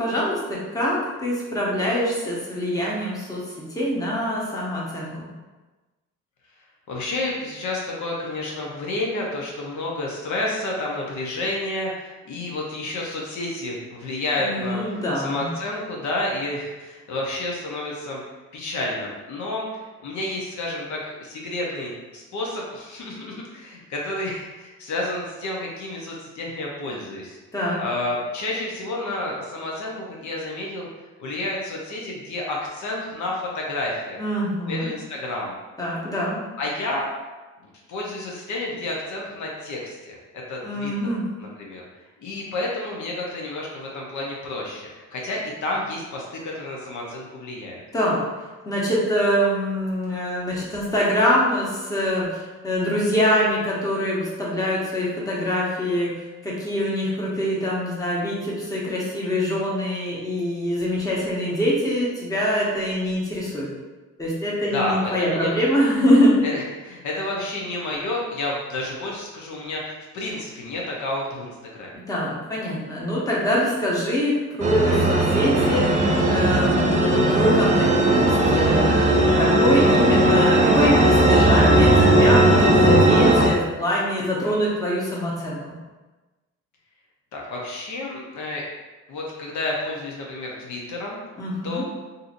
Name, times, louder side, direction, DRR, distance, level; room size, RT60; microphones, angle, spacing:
voice 1, 0.0-5.3 14.4-15.5 27.5-27.8 34.2-34.9 35.8-36.4 40.6-41.3 47.9-48.2 48.7-63.7 64.2-66.5 71.9-85.7 91.4-91.8, equal, 10° left, -5 dB, 0.8 m, -24 dB
voice 2, 6.9-18.2 18.5-19.7 20.0-27.4 27.8-30.9 31.2-34.2 34.7-35.6 36.6-37.1 37.6-40.9 41.4-41.8 42.2-47.8 64.7-65.6 66.4-71.9 87.3-88.6 89.1-91.2 91.6-91.8, left 2 dB, 70° left, -2 dB, 0.7 m, -30 dB
sound 1, 74.6-83.5, right 1 dB, 25° right, 0.4 m, -17 dB
2.7 x 2.6 x 2.5 m, 1.2 s
cardioid pair, 90°, 30 cm